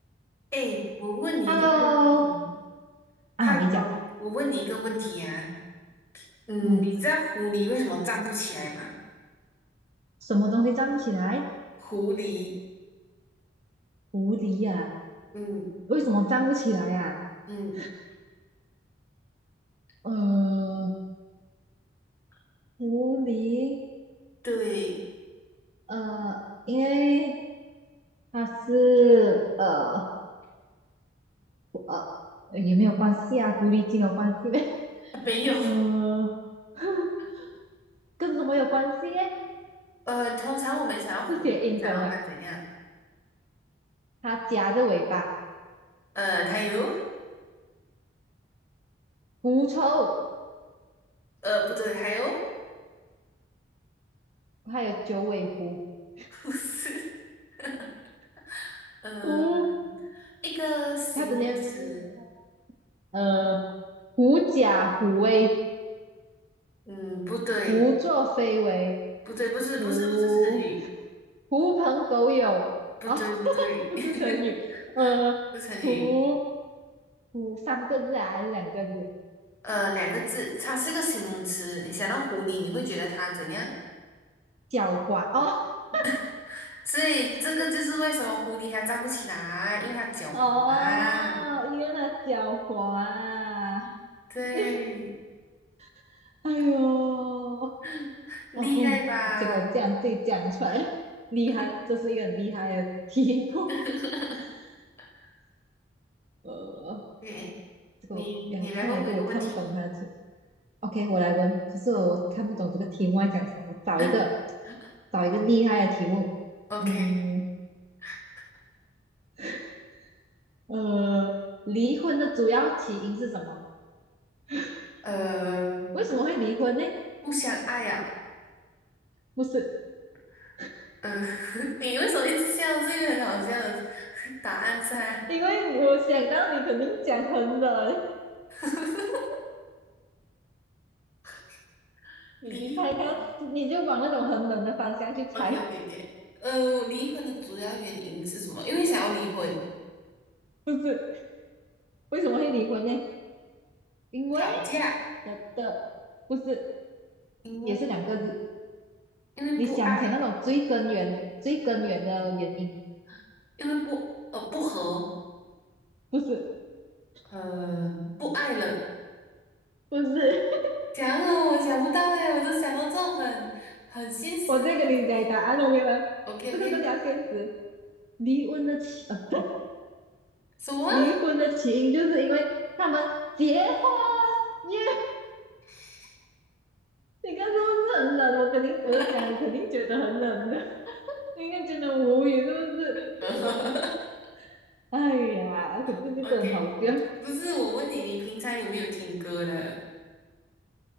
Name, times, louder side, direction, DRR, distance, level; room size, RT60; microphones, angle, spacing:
voice 1, 0.5-2.4 3.4-5.5 6.1-9.0 11.8-12.5 15.3-15.7 17.5-17.8 24.4-25.0 35.1-35.8 40.1-42.6 46.1-47.0 51.4-52.4 56.3-57.0 57.6-57.8 58.4-59.9 60.1-62.1 66.9-67.8 69.3-70.7 73.0-74.4 74.7-75.1 75.5-76.1 79.6-83.7 86.0-86.2 86.5-91.4 93.8-93.9 94.3-95.1 97.8-99.7 101.5-101.7 103.7-104.4 105.0-105.1 107.2-107.5 108.1-109.7 112.0-112.1 114.0-114.1 114.8-114.9 116.7-117.1 118.0-118.2 119.4-119.6 125.0-126.0 127.2-128.0 130.3-130.5 131.0-135.2 138.5-139.3 141.2-141.4 142.0-142.8 143.0-143.2 145.3-146.0 146.4-149.7 154.3-154.9 157.4-157.8 159.4-160.1 163.1-163.2 163.6-164.0 164.3-165.1 167.3-168.8 170.9-175.2 176.3-176.8 180.6-181.1 185.7-186.1 188.9-189.1 190.9-191.2 192.9-193.9 196.2-196.6 197.2-199.8, left 1 dB, 15° left, -2 dB, 6.5 m, -30 dB
voice 2, 1.5-2.2 3.4-3.9 6.6-6.9 10.2-11.4 14.1-14.9 15.9-17.2 17.7-17.9 20.0-20.9 22.8-23.8 25.9-26.4 26.7-27.3 28.3-30.1 31.9-32.1 32.5-34.7 35.0-35.1 35.6-36.3 36.8-37.1 37.3-37.5 38.2-39.3 41.3-42.1 44.2-45.3 49.4-50.1 54.7-55.8 56.2-56.3 59.2-59.6 61.2-62.3 63.1-63.6 64.2-65.6 67.7-68.9 69.8-70.6 71.5-72.7 73.1-74.6 75.0-75.4 75.8-76.4 77.3-79.1 84.7-85.6 85.9-86.0 90.3-93.9 94.5-94.8 96.4-97.7 98.6-99.0 99.4-100.9 101.3-103.7 106.4-107.0 108.1-108.2 108.5-109.9 110.8-111.6 111.8-114.3 115.1-116.3 116.8-117.4 119.4-119.6 120.7-121.3 121.7-123.6 124.5-124.8 125.9-126.9 129.4-129.7 130.6-130.7 135.3-138.0 142.4-145.6 150.7-151.0 152.1-153.0 154.1-154.7 155.3-155.8 156.3-156.6 157.6-158.3 159.6-162.7 166.1-166.4 169.9-170.7 174.5-176.1 176.5-177.5 178.2-179.7 180.9-182.5 182.8-183.1 183.4-184.4 184.6-185.0 187.2-190.7 191.4-193.4 194.4-194.5 194.9-197.0, right 1 dB, 40° right, 3 dB, 2.3 m, -26 dB
29.5 x 17.0 x 8.3 m, 1.4 s
head